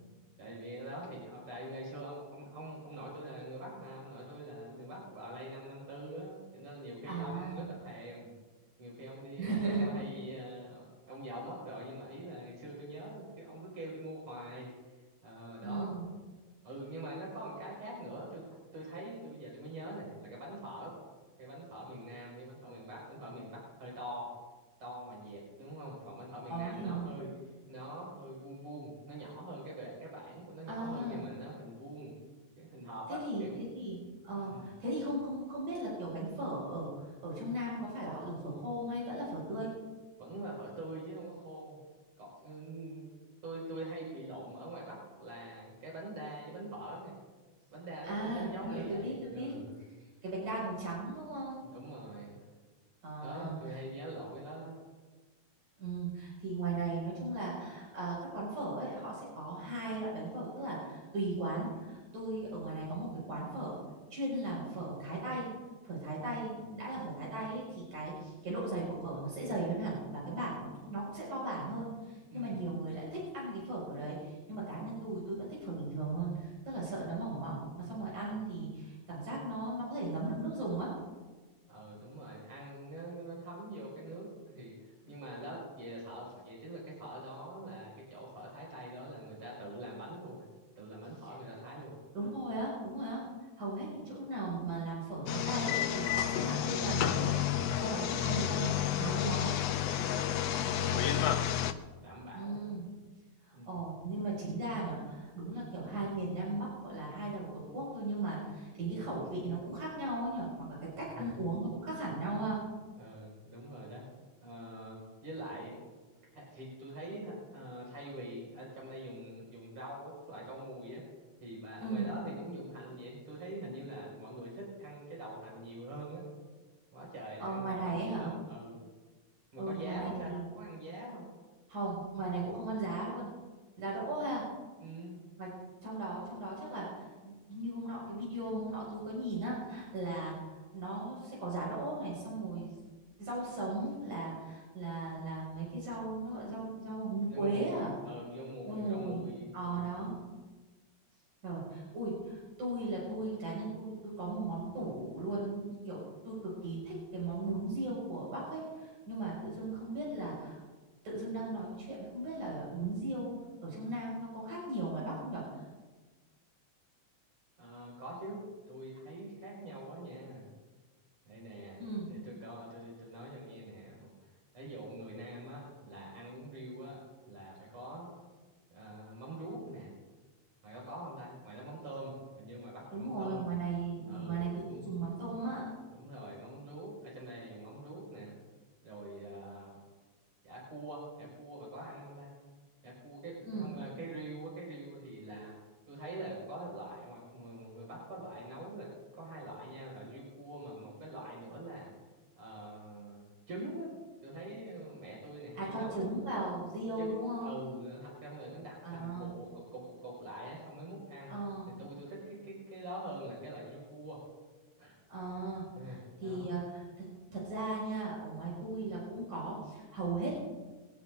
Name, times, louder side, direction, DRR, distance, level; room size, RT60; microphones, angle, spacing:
voice 1, 0.4-8.3 8.8-14.7 15.2-16.1 16.6-20.9 21.4-24.3 24.8-27.3 27.7-32.1 32.6-33.6 34.3-34.7 40.2-41.8 42.2-43.0 43.4-47.2 47.7-49.9 51.6-52.4 53.2-54.8 72.3-72.6 81.6-90.4 90.8-92.0 99.8-101.7 102.0-102.6 103.5-103.7 111.0-111.4 113.0-114.0 114.4-115.8 116.3-121.0 121.4-126.2 126.9-128.8 129.5-131.3 134.8-135.1 147.3-149.8 167.6-168.4 168.7-170.5 171.2-171.8 172.1-174.1 174.5-177.0 177.3-178.1 178.7-179.9 180.6-183.4 184.1-184.9 185.9-188.4 188.8-189.8 190.4-192.3 192.8-195.5 195.9-198.9 199.1-201.9 202.4-203.2 203.5-203.9 204.2-206.1 207.0-211.3 211.7-214.2 214.8-214.9 215.5-216.6, right 1 dB, 60° right, -4 dB, 6.6 m, -44 dB
voice 2, 7.1-7.7 9.4-9.9 15.6-16.1 26.5-27.1 30.7-31.2 33.1-34.0 34.2-39.7 48.0-49.5 50.2-51.6 53.0-53.8 55.8-63.8 64.1-65.5 65.8-80.9 92.1-93.2 93.6-99.5 102.3-102.9 103.4-112.6 121.8-122.1 127.4-128.3 129.6-130.5 131.7-133.3 133.8-134.4 135.4-135.5 135.8-142.8 143.2-147.9 148.6-149.2 149.5-150.2 151.4-160.6 161.1-163.4 163.6-165.6 171.8-172.1 182.9-185.7 193.5-193.7 205.6-207.5 208.8-209.3 211.3-211.7 215.1-220.4, right 2 dB, 85° right, -5 dB, 7.2 m, -37 dB
sound 1, 95.3-101.7, left 10 dB, 75° left, 1.6 m, -31 dB
20.5 x 17.5 x 2.6 m, 1.3 s
omnidirectional pair, 3.4 m